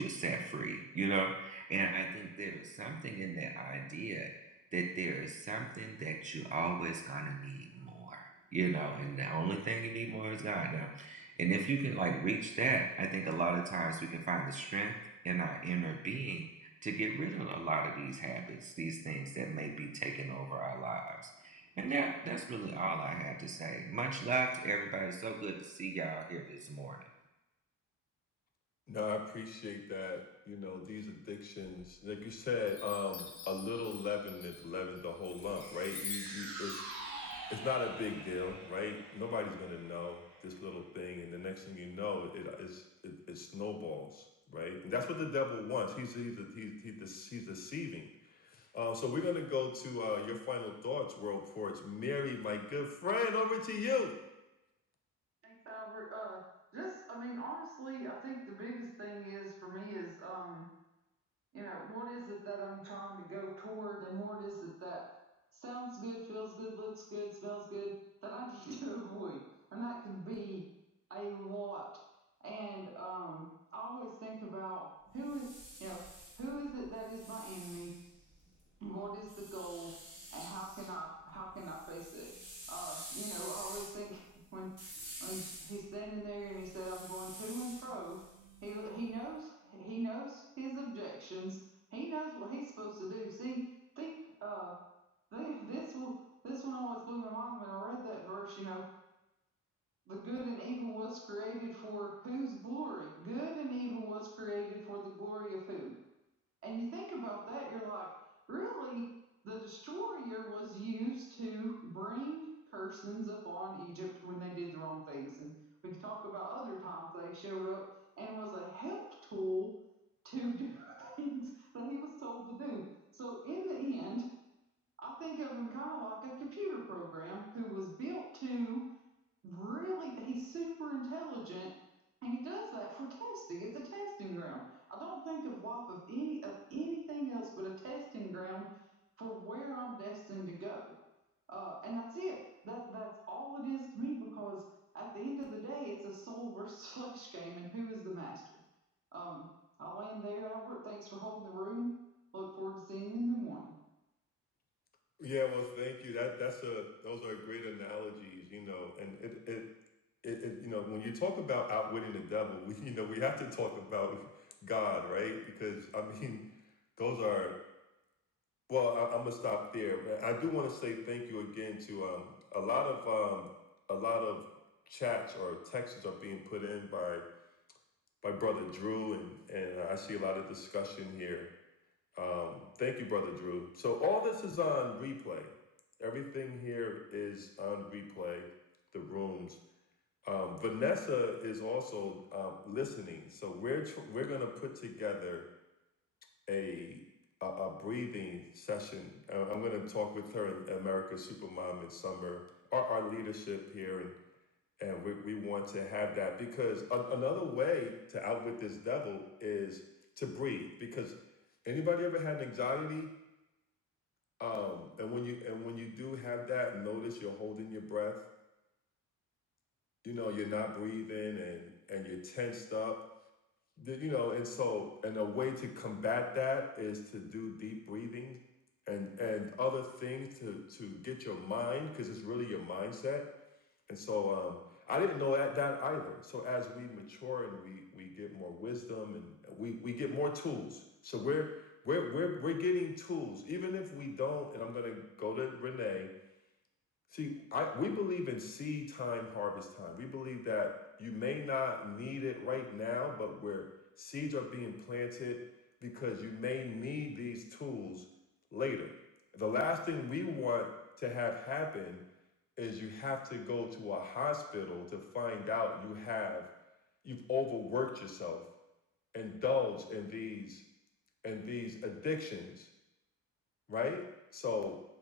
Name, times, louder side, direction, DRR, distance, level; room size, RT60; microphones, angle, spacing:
voice 1, 0.0-4.3 4.7-15.0 15.2-27.0, right 4 dB, 25° right, 3 dB, 0.4 m, -36 dB
voice 2, 28.9-36.8 37.5-48.1 48.4-54.1 155.2-159.7 160.2-166.5 167.0-167.6 168.7-173.5 173.9-174.4 174.9-177.3 178.2-181.5 182.1-185.5 186.0-188.5 188.9-189.6 190.2-195.5 196.5-197.0 197.4-202.4 202.7-204.1 204.8-209.8 210.2-211.1 211.6-213.1 214.4-218.2 220.0-223.0 223.8-228.4 228.9-233.3 233.9-234.6 234.9-246.1 247.1-250.7 251.0-253.7 254.0-255.4 255.8-258.0 258.5-258.9 259.3-260.7 261.0-262.0 262.6-266.5 267.0-268.4 269.1-270.6 271.2-272.7 273.7-274.1 274.3-274.8, left 5 dB, 30° left, 4 dB, 0.4 m, -37 dB
Chime, 31.6-32.3 32.7-38.5, left 6 dB, 85° left, 0.5 m, -48 dB
sound 1, 35.4-41.8 42.2-42.3, right 2 dB, 70° right, 0.7 m, -47 dB
voice 3, 55.4-56.4 56.7-60.7 61.5-65.0 65.5-67.9 68.2-69.4 69.7-70.6 71.1-71.9 72.4-74.9 75.1-75.5 75.8-76.0 76.4-77.9 78.8-79.9 80.3-82.3 82.7-84.2 84.5-84.7 85.2-88.2 88.6-91.6 91.9-93.6 94.0-94.1 94.4-94.8 95.3-96.1 96.4-98.8 100.1-105.9 106.6-108.1 108.5-109.0 109.4-115.5 115.8-117.8 118.2-119.0 119.3-119.7 120.2-122.8 123.1-124.3 125.0-128.8 129.4-131.7 132.2-134.6 134.9-138.7 139.2-140.8 141.5-142.4 142.6-144.6 144.9-148.4 149.1-149.5 149.8-151.9 152.3-153.7, right 2 dB, 50° right, -2 dB, 1.0 m, -42 dB
sound 2, 75.1-78.6 79.3-80.9 81.3-89.2, right 1 dB, 90° right, 1.2 m, -49 dB
3.6 x 2.4 x 2.7 m, 0.94 s
cardioid pair, 90°, 30 cm